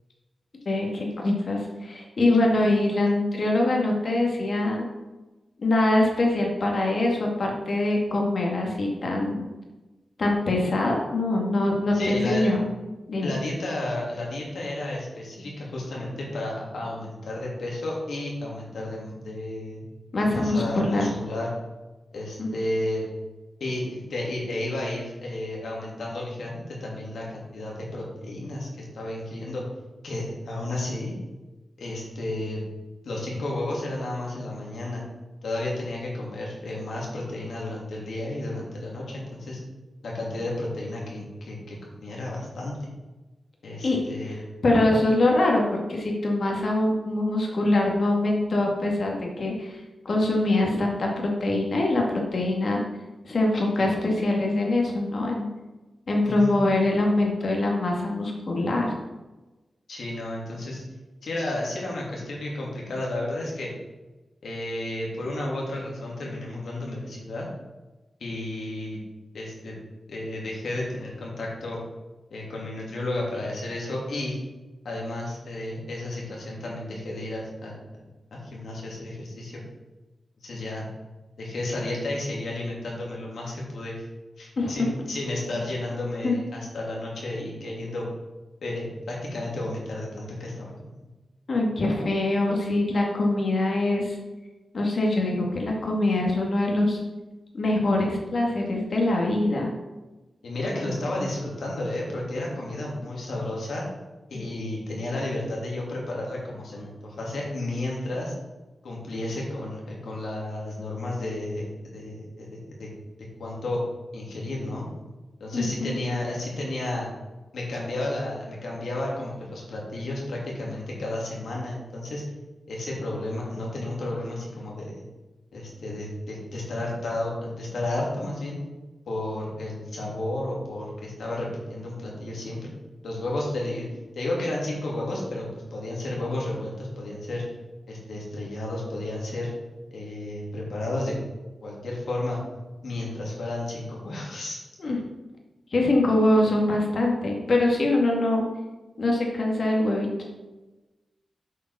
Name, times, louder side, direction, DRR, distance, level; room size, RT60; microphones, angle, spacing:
voice 1, 0.7-4.8 5.6-9.5 10.2-12.7 13.1-13.3 20.1-21.1 22.4-22.5 43.8-44.0 44.6-49.8 50.1-52.8 53.2-55.5 56.1-58.9 84.6-84.9 86.2-86.4 91.5-94.2 94.7-97.0 97.5-99.7 115.5-115.9 144.8-145.0 145.7-148.4 149.0-150.1, left 2 dB, 60° left, 0 dB, 2.2 m, -23 dB
voice 2, 11.9-12.5 13.2-19.9 20.2-21.5 22.1-23.1 23.6-29.6 30.0-31.1 31.8-32.6 33.0-35.0 35.4-39.6 40.0-42.9 43.6-44.4 56.2-56.5 59.9-60.8 61.2-63.7 64.4-67.5 68.2-69.0 69.3-69.7 70.1-71.8 72.3-74.4 74.8-77.8 78.3-79.6 80.4-80.9 81.4-84.1 84.4-88.1 88.6-91.1 100.4-103.8 104.3-108.3 108.8-112.9 113.4-113.8 114.1-114.9 115.4-117.1 117.5-122.2 122.7-125.0 125.5-128.6 129.1-132.7 133.0-133.9 134.2-137.4 137.9-139.5 139.9-141.2 141.6-142.4 142.8-144.6, left 1 dB, 90° left, -3 dB, 3.0 m, -32 dB
8.2 x 5.5 x 6.2 m, 1.1 s
wide cardioid pair, 100°, 0 cm